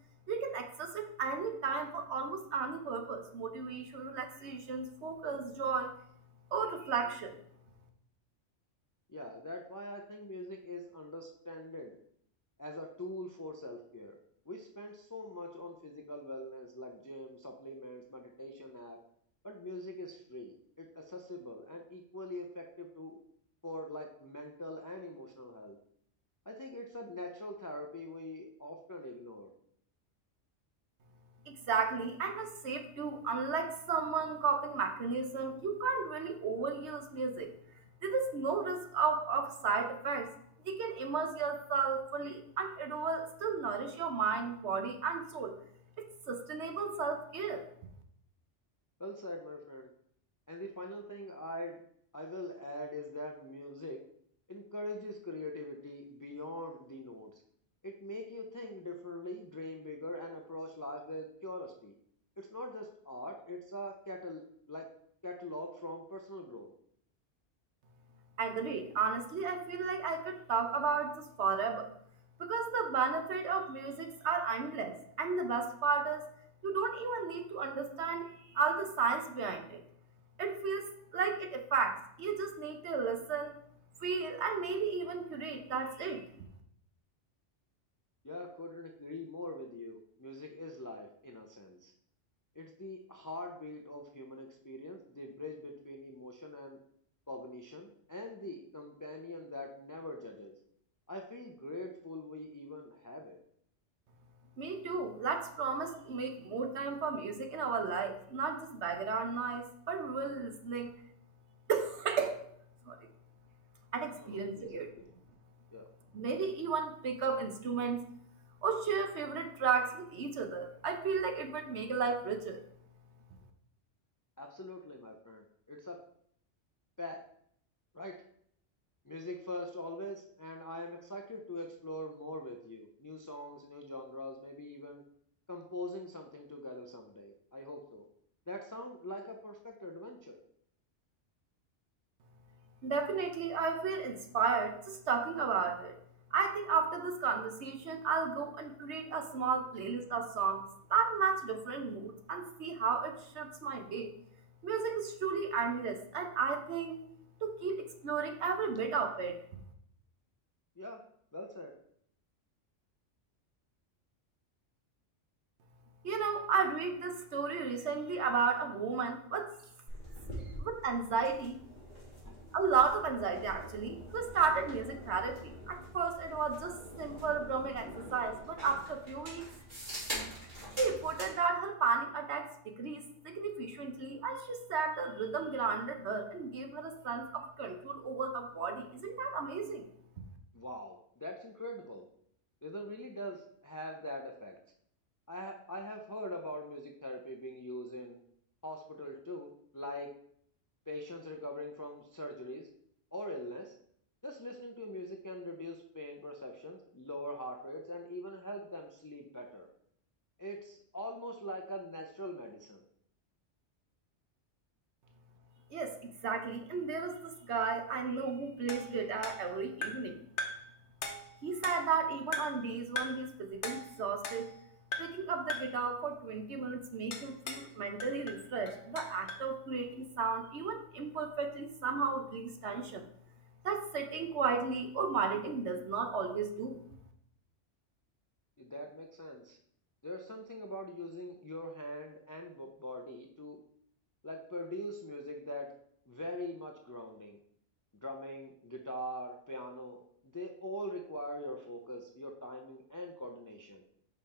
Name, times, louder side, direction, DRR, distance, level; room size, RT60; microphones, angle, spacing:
voice 1, 0.3-5.9 6.5-7.4 31.5-37.5 38.0-40.3 40.6-45.6 46.3-47.7 68.4-71.9 72.4-76.3 76.6-79.8 80.4-80.9 81.1-83.5 84.0-86.3 104.6-110.9 111.7-112.4 112.9-113.0 113.9-114.9 116.1-118.0 118.6-122.6 142.8-146.0 146.3-154.1 154.6-157.1 157.4-159.6 166.0-169.5 170.6-171.6 172.5-179.5 180.8-189.9 215.7-220.2 221.4-224.5 225.0-233.0 233.6-236.8, right 5 dB, 70° right, 6 dB, 1.2 m, -34 dB
voice 2, 9.1-12.0 12.6-14.2 14.5-19.0 19.4-23.2 23.6-25.8 26.5-29.5 49.0-49.9 50.5-51.8 52.1-54.0 54.5-57.3 57.8-61.9 62.4-64.9 65.2-66.7 88.2-91.9 92.6-96.8 97.3-100.5 101.1-103.4 114.2-115.0 115.7-115.9 124.4-126.0 127.0-127.2 127.9-128.2 129.1-135.0 135.5-138.1 138.5-140.4 160.8-161.0 161.3-161.7 170.4-170.5 172.2-172.6 190.5-192.1 192.6-194.6 195.3-198.2 198.6-200.1 200.9-202.7 203.1-203.7 204.2-209.7 210.4-212.8 238.6-239.6 240.0-243.6 244.2-245.7 246.1-247.4 248.0-253.8, left 1 dB, 30° left, 3 dB, 0.3 m, -43 dB
sound 1, 169.9-181.3, right 1 dB, 40° right, 3.1 m, -45 dB
sound 2, 218.7-220.1 220.4-220.7 221.0-222.0 222.3-222.7 222.9-223.3 223.6-224.6 224.9-225.2 225.5-225.8 227.1-227.7 228.0-229.5, left 2 dB, 75° left, 1.2 m, -40 dB
5.4 x 5.4 x 4.3 m, 0.66 s
omnidirectional pair, 1.2 m